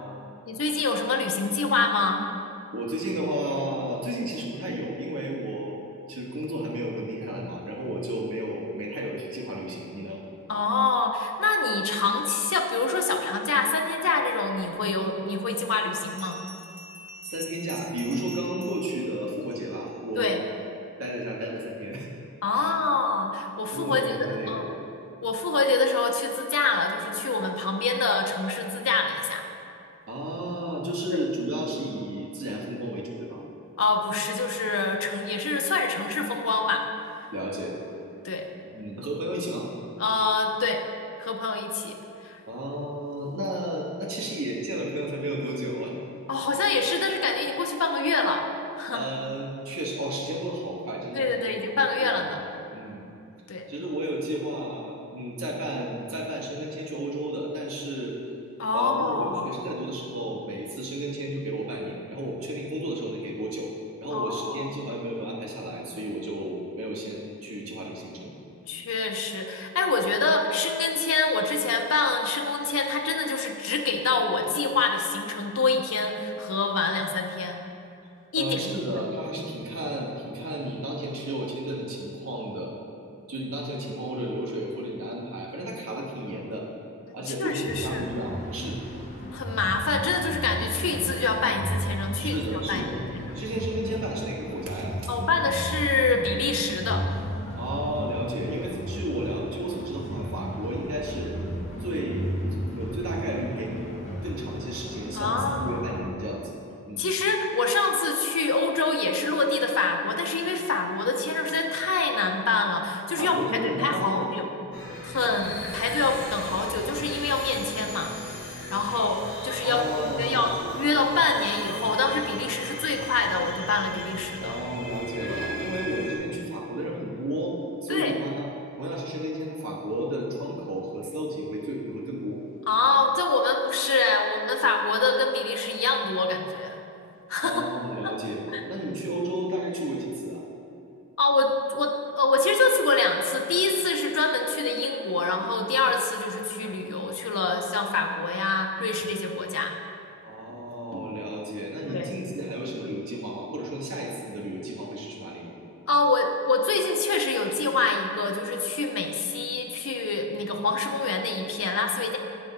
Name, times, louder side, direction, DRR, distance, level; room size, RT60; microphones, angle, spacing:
voice 1, 0.4-2.2 10.5-16.4 20.2-20.4 22.4-24.6 25.2-29.4 31.1-31.2 33.8-36.9 38.2-38.5 40.0-40.8 41.2-41.9 42.2-42.4 46.3-48.4 48.8-49.1 51.1-52.4 53.5-53.7 58.6-59.5 64.1-64.7 68.7-77.6 78.3-78.8 87.1-88.1 89.3-93.2 95.1-97.0 105.2-106.1 107.0-113.4 113.6-114.5 115.0-118.1 118.4-124.6 127.9-128.1 132.7-136.8 137.3-137.6 138.0-138.1 138.5-138.6 141.2-149.7 151.9-152.1 155.9-162.2, left 4 dB, 80° left, 4 dB, 0.6 m, -26 dB
voice 2, 2.7-10.2 17.2-20.3 21.0-22.1 22.5-22.7 23.7-24.6 30.1-33.4 37.3-37.8 38.7-39.7 42.5-46.0 48.9-53.1 53.7-58.2 58.7-63.7 64.0-68.3 78.4-82.7 83.3-86.7 87.1-88.8 92.2-93.0 93.3-95.1 97.6-101.3 101.8-103.9 104.2-106.5 106.9-107.1 113.2-114.3 119.6-120.7 124.4-128.5 128.8-132.4 137.4-140.4 150.2-155.6, right 1 dB, 85° right, -2 dB, 1.2 m, -32 dB
Bell, 16.1-19.9, right 1 dB, 10° right, 0.4 m, -45 dB
sound 1, 87.7-106.0, equal, 35° left, 1.0 m, -34 dB
sound 2, 114.7-126.2, left 1 dB, 60° left, 1.3 m, -37 dB
8.6 x 3.4 x 5.4 m, 2.7 s
head